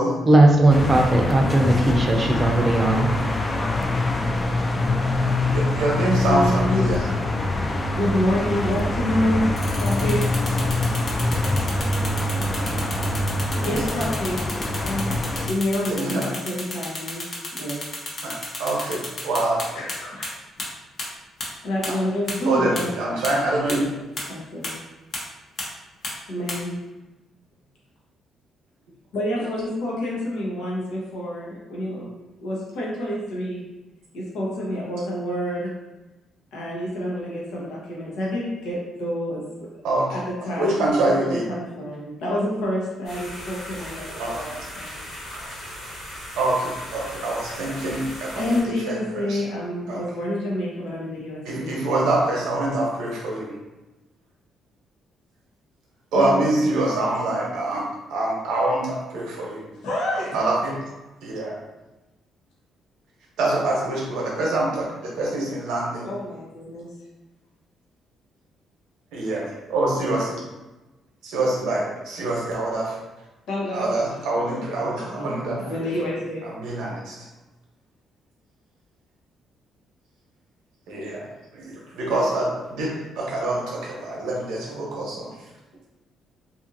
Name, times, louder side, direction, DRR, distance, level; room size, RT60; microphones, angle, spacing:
voice 1, 0.3-3.1, right 1 dB, 30° right, 1 dB, 0.5 m, -17 dB
sound 1, 0.7-15.5, left 2 dB, 25° left, 0.3 m, -24 dB
voice 2, 5.5-7.1 13.5-13.7 15.9-16.2 18.2-18.3 18.6-19.8 21.8-21.9 22.4-23.9 39.8-40.1 40.5-41.4 44.2-44.4 46.3-49.4 49.9-50.0 51.4-53.5 56.1-57.8 58.1-59.7 60.3-60.8 61.2-61.6 63.4-66.1 69.1-70.4 71.2-73.0 73.7-75.9 76.4-77.2 80.9-85.3, right 2 dB, 90° right, -3 dB, 0.8 m, -25 dB
voice 3, 6.3-6.9 7.9-9.5 9.8-10.4 13.6-17.3 17.6-17.8 19.7-20.2 21.6-23.4 23.8-24.8 26.3-26.8 29.1-32.1 32.4-33.6 34.1-35.7 36.5-39.7 40.1-45.1 48.3-51.8 56.1-57.1 59.8-60.4 66.0-66.9 73.5-76.4 84.6-85.1, equal, 85° left, -5 dB, 0.8 m, -28 dB
Strobe click, 9.6-19.9 20.2-20.3 20.6-20.7 21.0-21.1 21.4-21.5 21.8-21.9 22.3-22.4 22.8-22.9 23.2-23.3 23.7-23.8 24.2-24.3 24.6-24.7 25.1-25.2 25.6-25.7 26.0-26.1 26.5-26.6, left 2 dB, 50° left, 0.7 m, -32 dB
sound 2, 43.0-48.6, equal, 70° left, 1.3 m, -37 dB
2.7 x 2.5 x 2.6 m, 1.1 s
cardioid pair, 90°, 0 cm